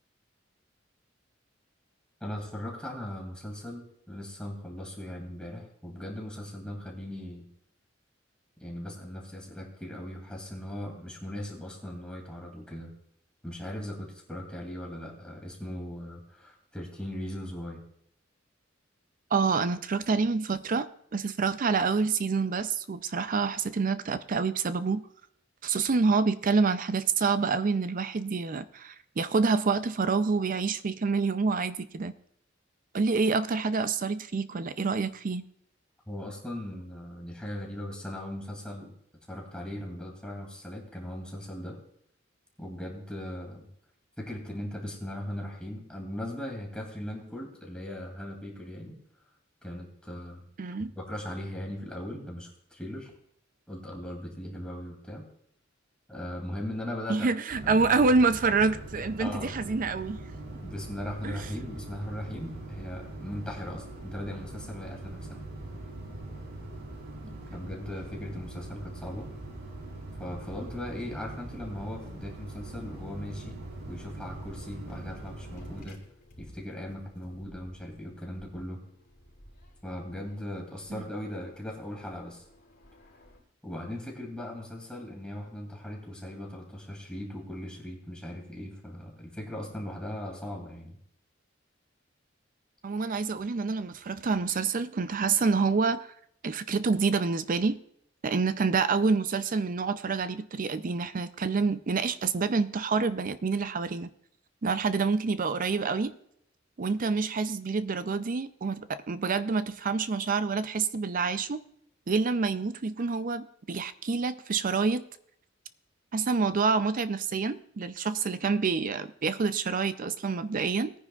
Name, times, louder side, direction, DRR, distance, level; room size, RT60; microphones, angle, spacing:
voice 1, 2.2-7.5 8.6-12.9 13.4-17.8 36.1-38.9 39.3-41.8 42.6-43.7 44.2-49.0 49.6-50.4 51.0-53.1 53.7-55.3 56.1-57.3 57.6-57.8 59.2-59.5 60.6-65.4 67.5-69.3 70.2-73.6 73.9-76.0 76.4-78.8 79.8-82.4 83.6-91.0, left 1 dB, 5° left, -1 dB, 2.6 m, -39 dB
voice 2, 19.3-25.1 25.6-32.1 32.9-35.4 50.6-50.9 57.1-60.2 61.2-61.4 67.2-67.3 80.9-81.1 92.8-96.1 96.4-97.8 98.2-104.1 104.6-106.1 106.8-111.6 112.1-115.0 116.1-120.9, right 4 dB, 45° right, 13 dB, 0.5 m, -27 dB
sound 1, 57.5-75.8, right 1 dB, 60° right, 3.5 m, -42 dB
sound 2, 74.9-83.4, left 1 dB, 55° left, 3.3 m, -56 dB
19.0 x 9.8 x 2.4 m, 0.69 s
head